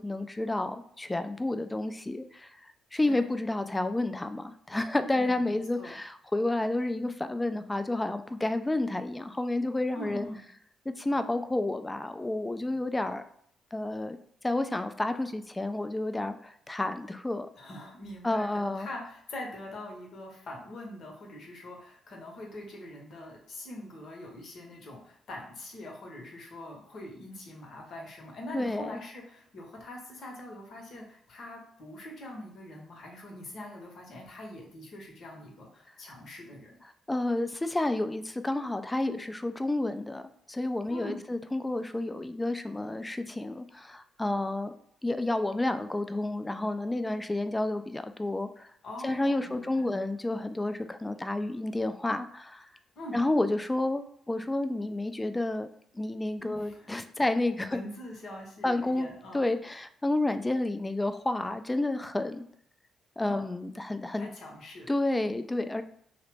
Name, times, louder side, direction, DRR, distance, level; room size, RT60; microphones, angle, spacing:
voice 1, 0.0-2.7 2.9-10.3 11.0-13.2 13.7-14.2 14.4-17.5 18.2-18.9 28.5-29.0 37.1-40.2 40.5-44.7 45.0-48.7 49.0-52.7 53.1-55.7 55.9-57.8 58.6-59.1 59.3-62.4 63.2-64.3 64.9-65.8, left 2 dB, 15° left, 10 dB, 0.3 m, -30 dB
voice 2, 5.1-6.0 9.9-10.4 17.5-36.8 40.9-41.2 48.8-49.9 53.0-53.2 56.4-56.9 57.7-59.5 63.3-63.4 64.1-64.9, left 1 dB, 60° left, 0 dB, 0.8 m, -43 dB
2.8 x 2.0 x 3.2 m, 0.66 s
hypercardioid pair, 45°, 0 cm